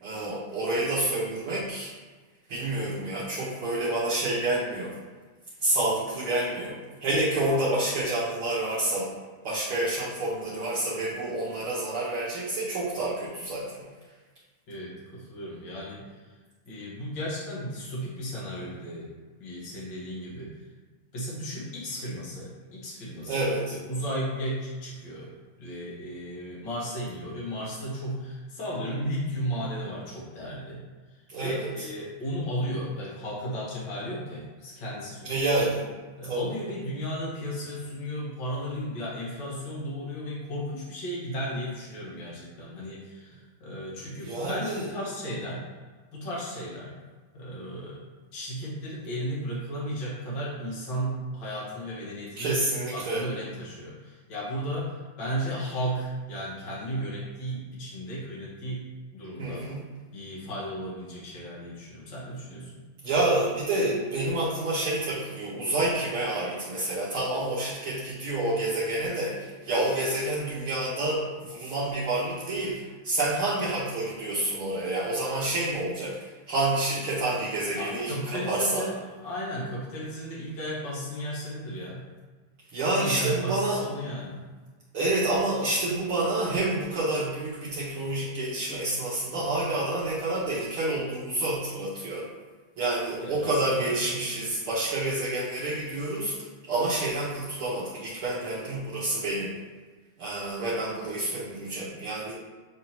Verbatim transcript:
Ee, orayı da söndürmek bilmiyorum ya. Çok böyle bana şey gelmiyor. Sağlıklı gelmiyor. Hele ki orada başka canlılar varsa, başka yaşam formları varsa ve bu onlara zarar verecekse çok daha kötü zaten. Evet, katılıyorum. Yani e, bu gerçekten distopik bir senaryo bir de e, senin dediğin gibi. Mesela düşün X firması, X firması Evet. uzay bir çıkıyor ve e, Mars'a iniyor ve Mars'ta çok sallıyorum lityum madeni var çok değerli. Ve Evet. e, onu alıyor. Yani halka dağıtacak hali yok ya. Kendisi E sunuyor. yani. E, Tabii. alıyor ve dünyanın piyasaya sunuyor. Paraların yani enflasyon doğuruyor ve korkunç bir şeye gider diye düşünüyorum gerçekten. Hani e, çünkü bu bence bu Yani. tarz şeyler, bu tarz şeyler e, şirketlerin eline bırakılamayacak kadar insan hayatını ve medeniyetini aslında Kesinlikle. önem taşıyor. Ya burada bence halk yani kendini yönettiği biçimde, yönettiği Hı durumda hı. iyi faydalı olabilecek şeyler diye düşünüyorum. Sen ne düşünüyorsun? Ya bir de benim aklıma şey takılıyor. Uzay kime ait mesela? Tamam o şirket gidiyor o gezegene de. Ya o gezegen dünyada bulunan bir varlık değil. Sen hangi hakla gidiyorsun oraya ya? O zaman şey mi olacak? Hangi şirket hangi gezegeni Abi ilk kaparsa? kapitalizmin, aynen kapitalizmin de ilk ayak bastığı yer senedir ya. Ya İlk işte ayak bu bastığı bana sonu yani. evet ama işte bu bana hem bu kadar büyük bir teknolojik gelişme esnasında hala da ne kadar da ilkel olduğumuzu hatırlatıyor. Yani o Evet. kadar gelişmişiz, başka gezegenlere gidiyoruz ama şeyden kurtulamadık. İlk ben geldim, burası benim. Ee, ve ben burayı sömüreceğim. Yani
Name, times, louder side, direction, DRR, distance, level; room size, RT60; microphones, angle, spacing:
voice 1, 0.0-1.9 2.5-4.9 5.6-9.1 9.4-13.8 23.3-23.7 31.3-31.7 35.3-35.8 36.3-36.4 44.2-44.8 52.4-53.3 59.4-59.8 63.0-78.9 82.7-83.8 84.9-92.3 92.8-96.3 96.7-99.5 100.2-102.3, right 2 dB, 60° right, -8 dB, 1.5 m, -28 dB
voice 2, 14.7-16.3 16.6-19.1 19.4-20.6 21.1-25.3 25.6-30.8 31.1-35.5 36.2-45.7 46.1-46.9 47.3-48.0 48.3-52.6 52.9-59.7 60.1-62.8 77.7-82.0 82.9-84.4 93.2-94.0, equal, 45° left, -5 dB, 1.8 m, -35 dB
8.8 x 3.6 x 2.9 m, 1.4 s
omnidirectional pair, 3.6 m